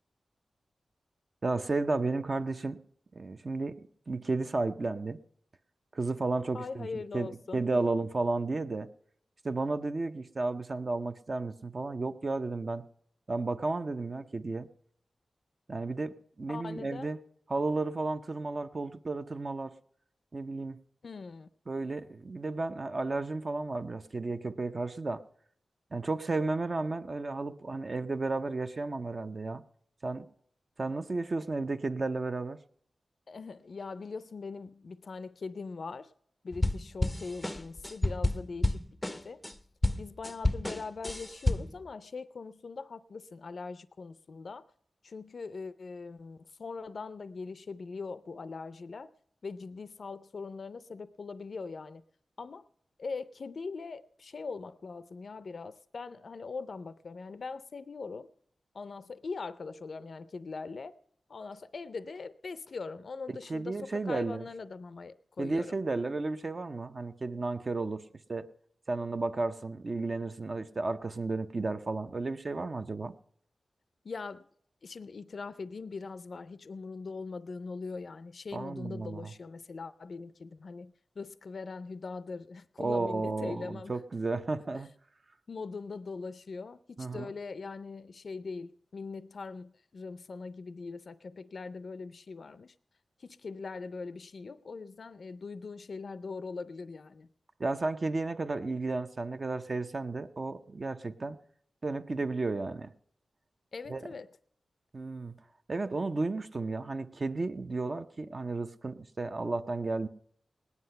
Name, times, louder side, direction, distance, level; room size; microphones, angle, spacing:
voice 1, 1.4-2.8 3.1-3.8 4.1-5.2 5.9-6.9 7.1-8.9 9.4-12.8 13.3-14.7 15.7-17.2 17.5-19.8 20.3-20.8 21.7-25.2 25.9-29.6 30.0-30.3 30.8-32.6 63.3-64.4 65.4-68.5 68.9-73.1 78.5-79.3 82.8-84.9 87.0-87.3 97.6-101.4 101.8-102.9 103.9-104.0 104.9-105.4 105.7-110.1, right 3 dB, 40° right, 0.6 m, -33 dB
voice 2, 6.5-7.6 16.5-17.1 21.0-21.5 33.3-36.1 36.4-39.4 40.0-44.6 45.0-49.1 49.4-52.0 52.4-52.6 53.0-58.3 58.7-60.9 61.3-65.7 74.0-74.5 74.8-83.9 85.5-92.7 93.2-97.3 103.7-104.3, left 4 dB, 65° left, 0.5 m, -41 dB
sound 1, 36.5-39.5 39.8-41.8, left 1 dB, 10° left, 0.5 m, -30 dB
18.5 x 9.7 x 5.6 m
wide cardioid pair, 100°, 0 cm